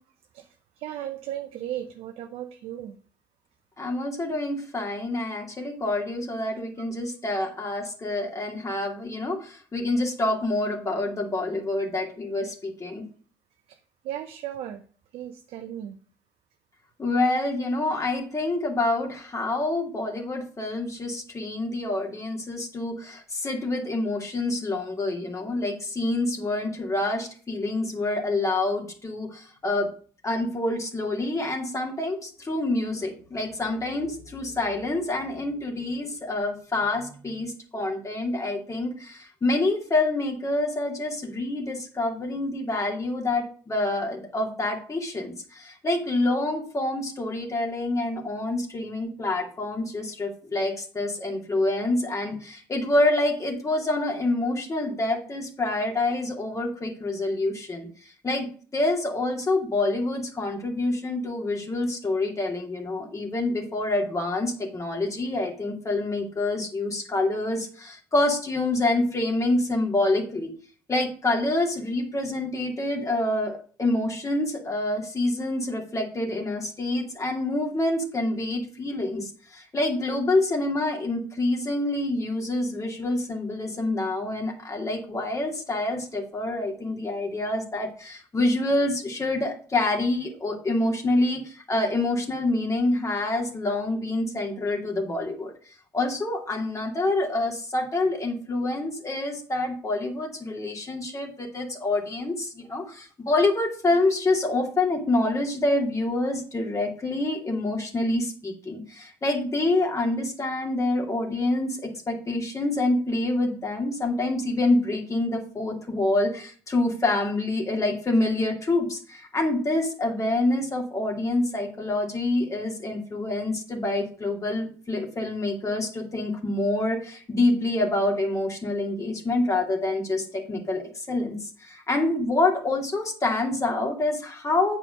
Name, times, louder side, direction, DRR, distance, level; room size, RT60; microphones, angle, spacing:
voice 1, 0.8-3.0 13.7-13.8 14.0-14.8 15.1-16.0, right 11 dB, 65° right, 7 dB, 0.8 m, -35 dB
voice 2, 3.8-13.0 17.0-29.9 30.2-57.9 58.2-70.5 70.9-95.5 95.9-134.8, left 2 dB, 30° left, 1 dB, 2.5 m, -27 dB
8.3 x 5.2 x 5.2 m, 0.43 s
hypercardioid pair, 60°, 11 cm